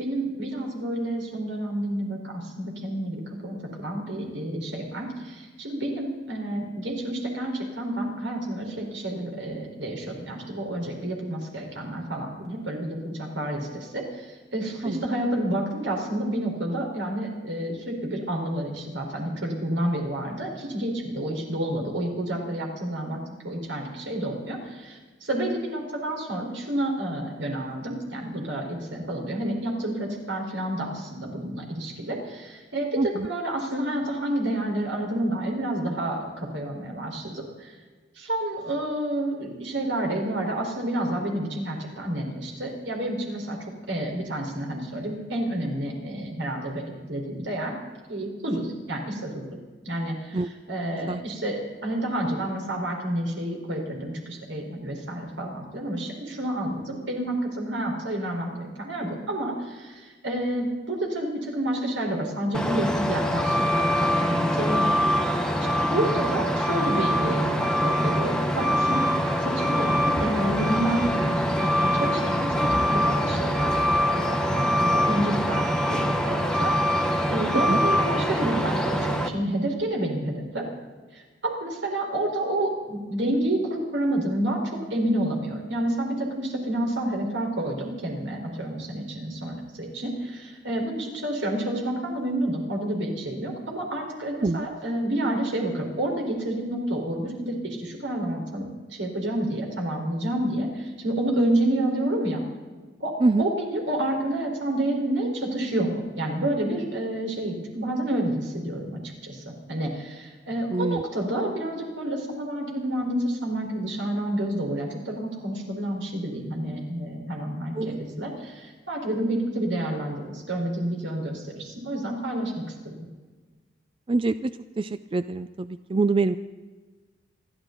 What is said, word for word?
Benim biraz böyle son dönemde böyle aslında kendimle kafama takılan bir, eee, şey var. Şimdi benim, eee, geçmişte gerçekten ben hayatımda böyle sürekli şeyler, eee, de yaşıyordum. Ya, işte, bu öncelikle yapılması gerekenler falan diye hep böyle bir yapılacaklar listesi. Eee, sonra işte hayata bir baktım ki aslında bir noktada yani, eee, sürekli bir anlam arayışı zaten hep çocukluğumdan beri vardı. Hiç geçmedi, o iş dolmadı. O yapılacakları yaptığım zaman baktım ki o içerideki şey dolmuyor. Mesela belli bir noktadan sonra şuna, eee, yöneldim. Yani bu da yedi sene falan oluyor. Hani yaptığım pratikler falan da aslında bununla ilişkili. Eee, Hı birtakım hı. böyle aslında hayatta hangi değerleri aradığıma dair biraz daha kafa yormaya başladım. Son, ııı, şeylerde, yıllarda aslında biraz daha benim için gerçekten netleşti. Ya, benim için mesela çok, eee, bir tanesini, hani, söyleyeyim, en önemli, eee, herhâlde belirlediğim değer, iii, huzur, yani içsel huzur. Yani, Hı. eee, Güzel. işte, hani, daha önceden mesela belki neşeyi koyabilirdim çünkü, işte, eğlence vesaire falan filan ama şimdi şunu anladım. Benim hakikaten hayatta önem gereken yer bu ama, eee, burada tabii birtakım başka şeyler de var. Sadece bu değil yani aslında baktığımda. İşte, burada da şöyle bir, eee, farkındalık ediyorum. Ben aslında seçim yaparken, eee, bundan, eee, çalıştığım zamanlarda başlayan, eee, öncelikler koyduğumda, eee, benim bundan başka hedefler çalışıyorum. Şimdi hedef gene benim hedefim ama mesela orada o dengeyi kurup kuramadığımdan çok emin olamıyorum. Yani mesela birtakım, işte, finansal hedefler koydum kendime, atıyorum bu sene için, sonrası için. Eee, bunun için çalışıyorum. Çalışmaktan da memnunum. Orada da bir şeyim yok ama artık, hani, Hı hı. mesela, eee, bir yerde şeye bakıyorum. Orada getirdiğim nokta o. Öbür hedefte, işte, şu kadar zaman tam şey yapacağım diye, tamamlayacağım diye. Şimdi onu önceliğe alıyorum ya, o Hı hı. o benim o arkada yatan değerimle çatışıyor mu? Yani böyle bir, eee, şey çünkü bazen öyle hissediyorum açıkçası. Hani, eee, o Hımm. noktada birazcık böyle sana belki bunu anlatırsam belki dışarıdan göz de olur. Yani çok da rahat konuşulabilen bir şey de değil. Hani, eee, hemen herkesle. Belki de birlikte bir değerlendiririz. Görmediğin bir yön gösterirsin. O yüzden paylaşmak istedim. Öncelikle çok teşekkür ederim tabii ki. Bunu benim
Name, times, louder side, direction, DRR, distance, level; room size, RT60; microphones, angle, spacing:
voice 1, 0.0-23.2 23.4-37.7 38.2-43.6 43.9-47.8 48.1-49.4 49.8-50.4 50.7-65.0 65.6-69.1 69.4-80.6 81.1-102.4 103.0-103.1 103.4-122.9, right 1 dB, 80° right, 1 dB, 4.3 m, -29 dB
voice 2, 33.0-33.3 50.3-50.5 50.9-51.2 77.7-77.8 94.4-94.7 103.2-103.5 110.7-111.1 117.7-118.0 124.1-124.5 124.8-126.4, right 3 dB, 30° right, 12 dB, 0.4 m, -25 dB
Truck, 62.5-79.3, equal, 5° left, 1.1 m, -24 dB
28.0 x 12.0 x 4.0 m, 1.3 s
head